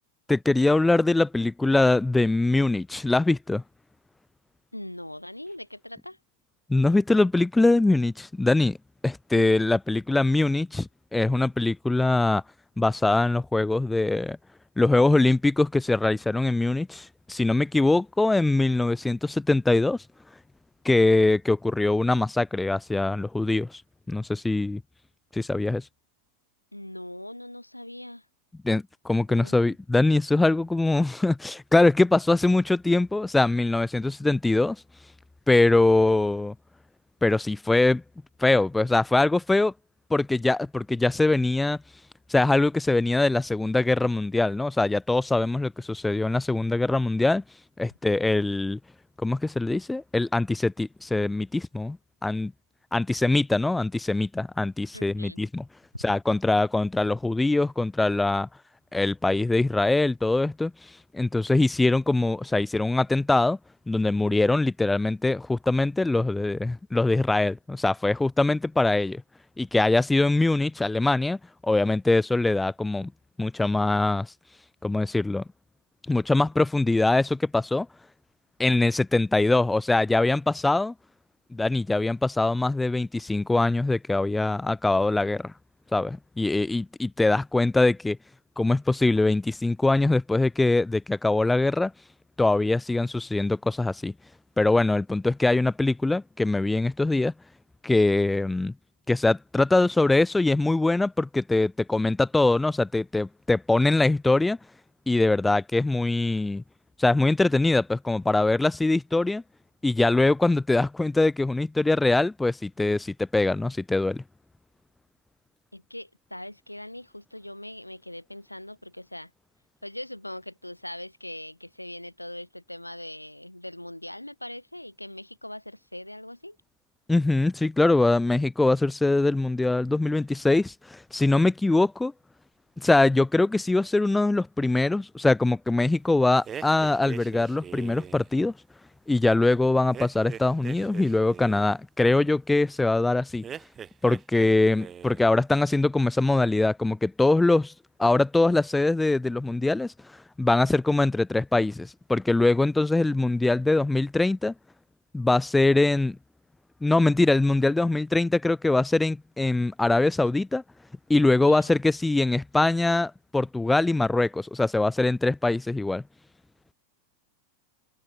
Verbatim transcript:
Te quería hablar de la película de Múnich. ¿La has visto? No, Dani, ¿de qué trata? ¿No has visto la película de Múnich? Dani, este, la película Múnich es una película basada en los Juegos de los Juegos Olímpicos que se realizaron en Múnich, si no me equivoco, en mil novecientos setenta y dos, que, que ocurrió una masacre hacia los judíos. No sé si, si sabías eso. No, no, no sabía. De- Como que no sabía. Dani, eso es algo como... Claro, es que pasó hace mucho tiempo, o sea, mil novecientos setenta y dos, pero... pero sí fue feo, pues, o sea, fue algo feo porque ya, porque ya se venía, o sea, es algo que se venía de la Segunda Guerra Mundial, ¿no? O sea, ya todos sabemos lo que sucedió en la Segunda Guerra Mundial, este, el, ¿cómo es que se le dice? El antisemitismo, an- antisemita, ¿no? Antisemita, antisemitismo, o sea, contra, contra los judíos, contra la, el país de Israel, todo esto. Entonces hicieron como, o sea, hicieron un atentado donde murieron literalmente justamente los de, los de Israel. O sea, fue justamente para ellos. Y que haya sido en Múnich, Alemania, obviamente eso le da como mucha más, ¿cómo decirlo? Mucha más profundidad a eso que pasó en el setenta y dos. O sea, ya habían pasado, Dani, ya habían pasado más de veinticinco años de que había acabado la guerra, ¿sabes? Y, y, y te das cuenta de que, ¿cómo es posible? Veinticinco años después de que, de que acabó la guerra, todavía sigan sucediendo cosas así. Pero bueno, el punto es que hay una película que me vi en estos días que, mm, que se ha tratado sobre eso y es muy buena porque te, te comenta todo, ¿no? O sea, te, te, te pone en la historia y de verdad que es muy... O sea, es muy entretenida, pues como para verla así de historia y ya luego cuando te das cuenta de que es una historia real, pues sí te, sí te pega, ¿no? Sí te duele. Es que, ¿sabes qué, Dani? Justo yo me, me quedé pensando porque, o sea, pues yo supongo que tú sabes que, que se viene todo este tema de, del mundial, me parece, y que México va a ser sede, algo así. Ujú, sí, claro, va- México va a ser sede del Mundial dos mil veintiséis. Si no me equivoco, o sea, yo creo que sí va a ser uno de los primeros, o sea, como que México va a albergar los primeros Jejejeje. partidos y ya luego van a pasar a Estados Unidos y luego Jejejeje. Canadá. Creo yo que se va a dar así. Porque, porque ahora están haciendo como esa modalidad, como que todos los, ahora todas las sedes de, de los mundiales van a ser como entre tres países, porque luego entonces el mundial de dos mil treinta va a ser en, no, mentira, el mundial de dos mil treinta creo que va a ser en, en Arabia Saudita y luego va a ser que sí en España, Portugal y Marruecos, o sea, se va a hacer en tres países igual.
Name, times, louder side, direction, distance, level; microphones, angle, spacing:
voice 1, 0.3-3.6 6.7-8.8 9.0-12.4 12.8-14.4 14.8-20.0 20.8-23.8 24.1-24.8 25.3-25.9 28.6-34.8 35.5-36.5 37.2-38.0 38.4-39.7 40.1-41.8 42.3-47.4 47.8-48.8 49.2-52.0 52.2-52.5 52.9-55.6 56.0-58.5 58.9-63.6 63.9-69.2 69.6-71.4 71.6-73.1 73.4-74.3 74.8-75.4 76.1-77.9 78.6-80.9 81.5-85.5 85.9-88.2 88.6-91.9 92.4-94.1 94.6-97.3 97.8-98.7 99.1-104.6 105.1-106.6 107.0-109.4 109.8-114.2 127.1-132.1 132.8-138.5 139.1-143.4 144.0-147.7 148.0-149.9 150.4-154.5 155.1-156.2 156.8-160.6 161.1-166.0, left 2 dB, 5° left, 0.5 m, -23 dB
voice 2, 4.7-6.2 26.7-28.3 29.3-29.6 54.9-55.4 115.7-119.3 119.8-126.6 161.5-161.7, left 1 dB, 85° left, 4.9 m, -40 dB
grustnyj smeh, 136.4-138.3 139.9-141.8 143.4-144.5 144.8-145.3, right 8 dB, 20° right, 1.1 m, -41 dB
figure-of-eight pair, 90°, 0 cm